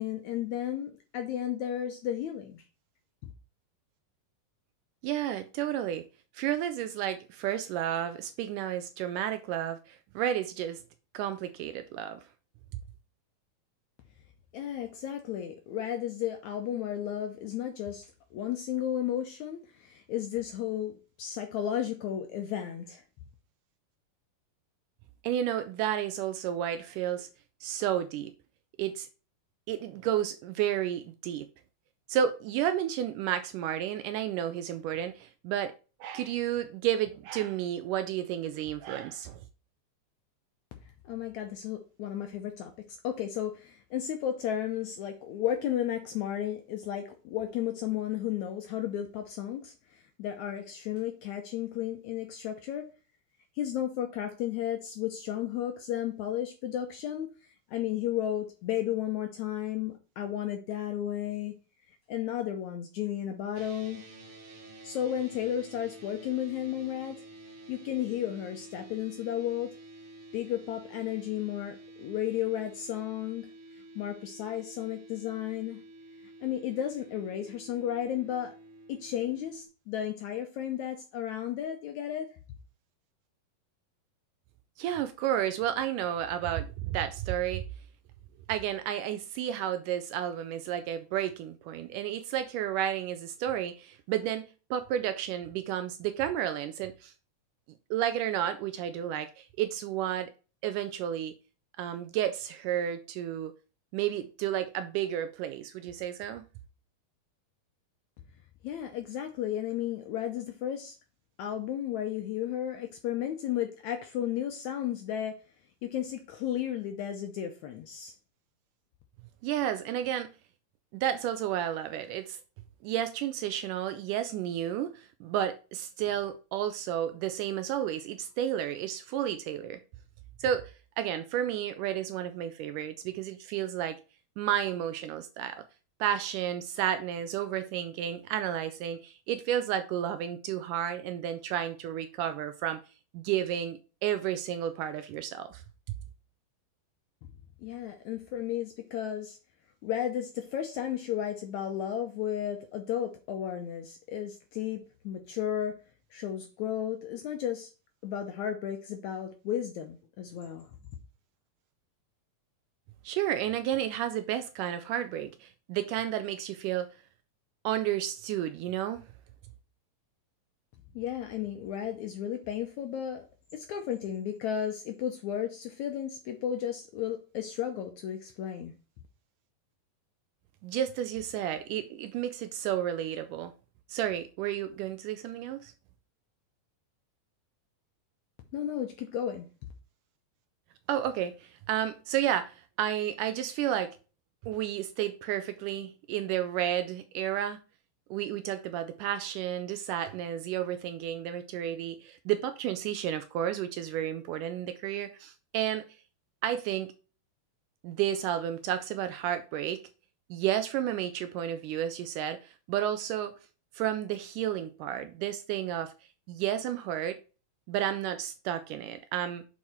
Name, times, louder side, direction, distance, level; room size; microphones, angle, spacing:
voice 1, 0.0-2.6 14.5-23.0 41.1-52.9 53.6-57.3 57.7-61.6 62.1-64.1 64.8-67.2 67.7-69.8 70.3-75.8 76.4-78.6 78.9-82.3 108.6-111.0 111.4-115.4 115.8-118.2 147.6-149.4 149.8-155.8 156.1-157.7 158.0-160.7 171.0-173.3 173.5-178.7 188.5-189.5, left 10 dB, 75° left, 1.7 m, -33 dB
voice 2, 5.0-6.0 6.3-10.8 11.1-12.2 25.2-27.3 27.6-28.3 28.8-29.1 29.7-31.5 32.1-35.7 36.0-39.4 84.8-87.6 88.5-97.1 97.9-100.3 100.6-101.3 101.8-103.5 103.9-106.5 119.4-120.3 120.9-122.4 122.8-129.8 130.4-134.0 134.4-135.6 136.0-142.8 143.1-145.6 145.9-146.0 163.0-166.9 167.7-169.0 180.6-183.5 183.9-185.7 190.9-193.9 194.4-197.6 198.1-205.9 206.4-206.9 207.8-209.8 210.3-213.3 213.8-215.9 216.3-217.2 217.7-219.4, right 11 dB, 80° right, 2.0 m, -31 dB
sound 1, 63.6-79.7, right 1 dB, 55° right, 1.5 m, -50 dB
7.3 x 4.5 x 4.4 m
omnidirectional pair, 4.0 m